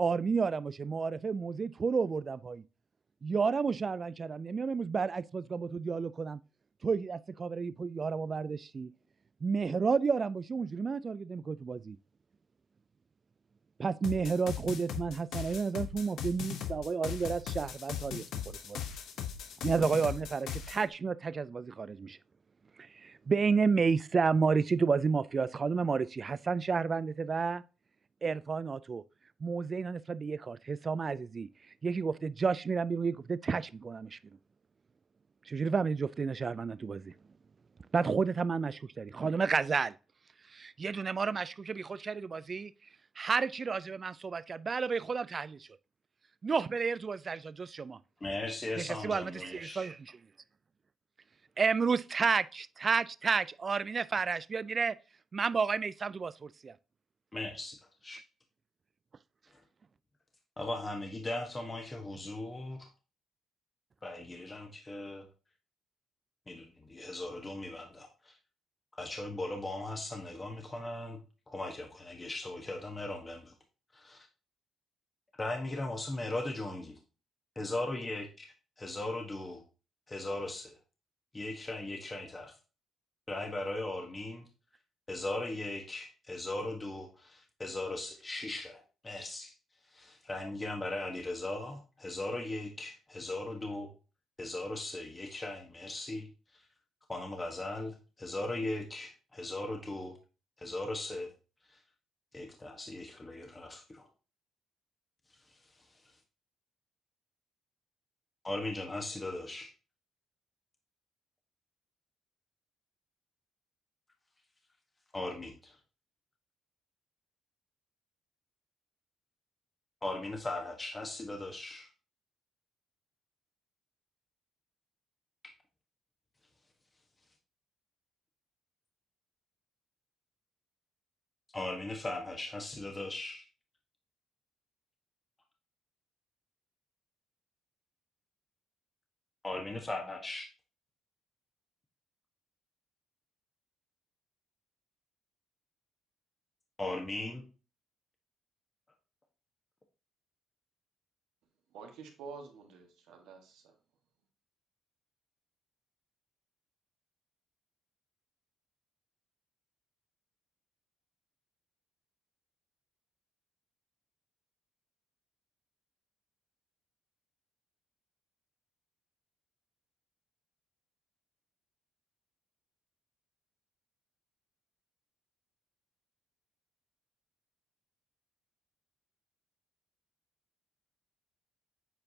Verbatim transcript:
آرمین یارم باشه، معارفه موزه تو رو آوردم پایین، یارم رو شهروند کردم، نمیام امروز برعکس بازی کنم با تو دیالوگ کنم، تو که دست کاوره یارم رو برداشتی. مهراد یارم باشه اونجوری من تارگت نمیکنه تو بازی. پس مهراد خودت من حسن علی نظرم تو مافیا نیست. آقای آرمین داره از شهروند تارگت می‌خوره تو بازی. این از آقای آرمین فرج که تک میاد تک از بازی خارج میشه. بین میثم ماریچی تو بازی مافیاست. خانم ماریچی حسن شهروندته و عرفان ناتو. موضع اینا نسبت به یک کارت حسام عزیزی، یکی گفته جاش میرم بیرون، یکی گفته تک میکنمش بیرون. چجوری فهمیدی جفت اینا شهروندن تو بازی؟ بعد خودت هم من مشکوک داری. خانم غزل یه دونه ما رو مشکوک بیخود کردی تو بازی. هر کی راجع به من صحبت کرد به علاوه خودم تحلیل شد. نه پلیر تو بازی تحلیل جز شما. مرسی نشستی با علامت استیفا میشونید. امروز تک تک تک آرمین فرج بیاد میره، من با آقای میثم تو بازپرسی ام. مرسی. آقا همگی ده تا مایک حضور. رای‌گیریرم که میدونین دیگه هزار و دو میبندم. بچه های بالا با هم هستن نگاه میکنن، کمکم کنن اگه اشتباه کردم مهران بهم بگو. رای میگیرم واسه مهراد جنگی هزار و یک، هزار و دو، هزار و سه. یک رای یک رای تخت. رای برای آرمین هزار و یک، هزار و دو، هزار و سه. شش رای. مرسی. رای میگیرم برای علیرضا هزار و یک، هزار و دو، هزار و سه. یک رای. مرسی. خانم غزل هزار و یک، هزار و دو، هزار و سه. یک لحظه یک پلیر رفت بیرون. آرمین جان هستی داداش؟ آرمین آرمین فرهش هستی داداش؟ آرمین فرهش هستی داداش؟ آرمین فرهش آرمین مایکش باز مونده چند لحظه صبر.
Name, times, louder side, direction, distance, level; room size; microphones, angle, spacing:
voice 1, 0.0-2.6 3.2-6.4 6.8-8.9 9.4-12.0 13.8-18.8 19.6-22.2 22.8-27.6 28.2-29.0 29.4-31.5 31.8-34.2 35.5-37.1 37.9-39.9 40.5-42.7 43.2-45.7 46.4-48.0 48.8-50.2 51.6-55.0 55.3-56.7, right 5 dB, 40° right, 0.3 m, -31 dB
sound 1, 14.0-20.8, left 9 dB, 80° left, 0.8 m, -39 dB
voice 2, 48.2-49.9 57.3-58.2 59.5-59.6 60.6-62.9 64.0-65.2 66.5-68.4 69.0-71.2 71.5-73.5 73.9-74.3 75.4-77.0 77.5-79.6 80.1-80.7 81.3-82.5 83.3-84.4 85.1-89.5 89.9-93.9 94.4-96.3 96.5-96.6 97.1-100.2 100.6-101.3 101.7-101.8 102.3-104.1 105.8-105.9 108.4-109.7 115.1-115.8 120.0-121.9 131.5-133.4 139.4-140.5 146.8-147.4, left 2 dB, 20° left, 1.1 m, -38 dB
voice 3, 151.7-153.7, right 5 dB, 90° right, 1.4 m, -48 dB
7.7 x 4.5 x 2.7 m
cardioid pair, 90°, 0 cm